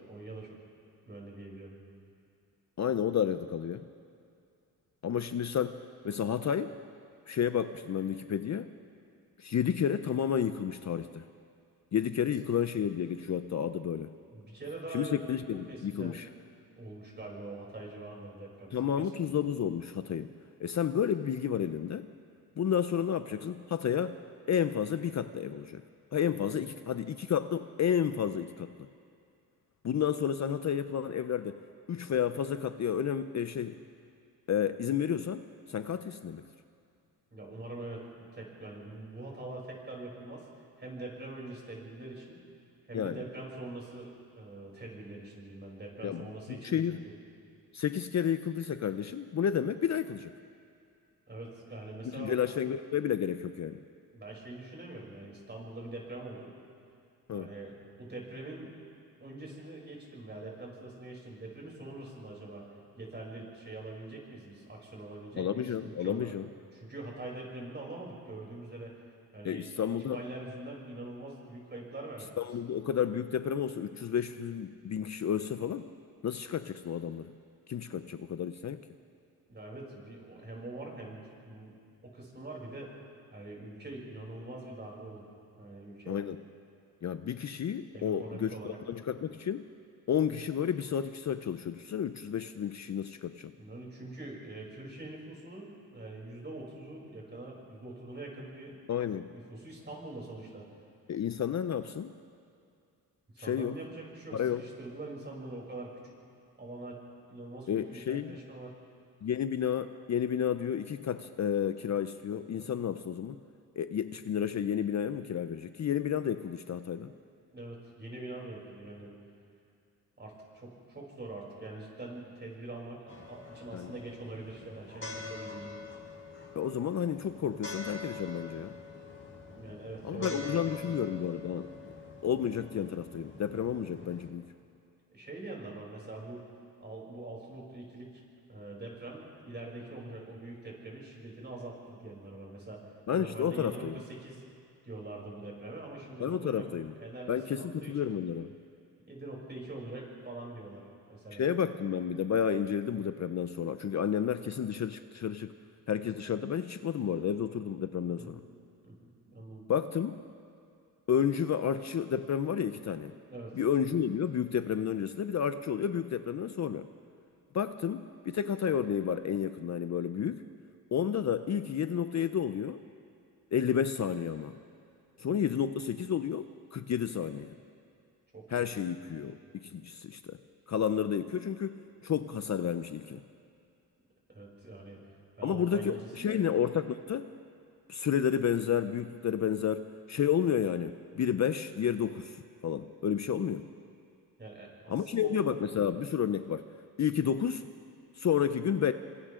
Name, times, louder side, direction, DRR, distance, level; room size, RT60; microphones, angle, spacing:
voice 1, 0.1-0.6 1.0-1.8 14.3-15.2 15.5-16.2 16.7-19.1 26.5-26.6 37.3-38.1 38.3-40.5 40.8-42.4 42.8-47.1 51.3-52.4 54.1-56.5 57.3-58.7 59.2-62.7 62.9-66.3 66.7-68.9 69.3-72.3 77.9-78.0 79.5-81.7 82.0-82.9 83.3-85.3 85.5-86.2 87.9-88.8 93.6-98.8 99.3-100.7 103.3-106.1 106.6-107.0 107.3-108.8 117.5-119.1 120.2-125.8 129.5-130.6 130.8-131.0 135.1-136.4 136.8-138.2 138.5-144.4 144.8-146.7 147.0-148.1 149.1-150.8 151.1-151.5 158.2-158.4 158.8-159.7 163.3-163.6 178.3-178.7 179.0-179.1 184.3-185.0 185.4-186.4 194.4-195.4, right 2 dB, 25° right, -3 dB, 7.3 m, -44 dB
voice 2, 2.8-3.9 5.0-6.8 7.3-8.7 9.4-11.2 11.9-14.1 14.9-16.3 18.7-20.3 20.6-22.1 22.6-24.2 24.5-25.8 26.1-28.7 29.8-31.6 31.9-33.8 34.5-36.5 42.9-43.2 46.0-47.1 47.7-50.3 52.0-53.8 57.3-57.5 65.4-66.5 69.4-70.2 72.4-75.9 76.2-77.3 77.7-78.8 86.1-86.4 87.0-89.6 90.1-93.5 98.9-99.3 101.1-102.1 103.4-103.8 104.3-104.6 107.7-108.4 109.2-113.4 113.8-117.1 123.7-123.9 126.6-128.8 130.0-131.7 132.2-134.5 143.1-144.0 146.2-146.9 147.3-148.5 151.3-155.5 155.9-158.4 159.7-160.2 161.1-163.1 163.5-166.9 167.5-170.4 170.9-172.8 173.5-174.6 175.2-177.5 178.5-180.4 180.7-183.2 185.4-187.3 187.9-193.7 194.9-196.6 197.0-197.7 198.2-198.9, left 8 dB, 45° left, 11 dB, 0.6 m, -31 dB
sound 1, 123.1-134.3, left 4 dB, 30° left, 5.0 m, -45 dB
28.0 x 25.5 x 3.8 m, 2.4 s
cardioid pair, 100°, 38 cm